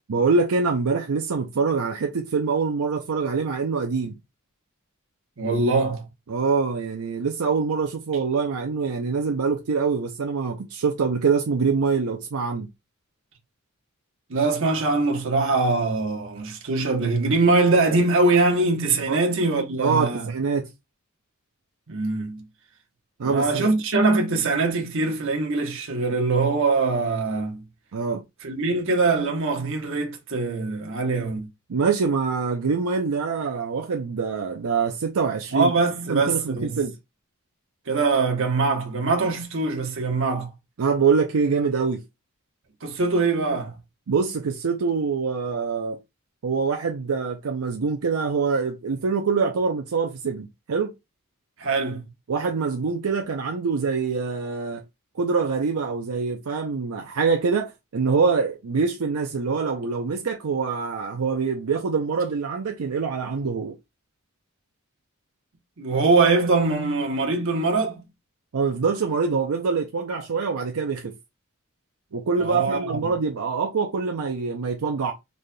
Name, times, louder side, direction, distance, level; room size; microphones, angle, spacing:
voice 1, 0.1-4.2 6.3-12.7 19.1-19.2 19.8-20.7 23.2-23.7 27.9-28.2 31.7-35.7 36.1-36.9 40.8-42.0 44.1-46.0 46.4-50.9 52.3-54.8 55.2-63.8 68.5-71.1 72.1-75.1, right 5 dB, 90° right, 0.5 m, -24 dB
voice 2, 5.4-6.1 14.3-20.3 21.9-22.4 23.2-27.6 28.4-31.5 35.5-36.8 37.9-40.5 42.8-43.8 51.6-52.0 65.8-68.0 72.4-73.1, right 3 dB, 65° right, 1.1 m, -23 dB
4.0 x 3.3 x 2.2 m
head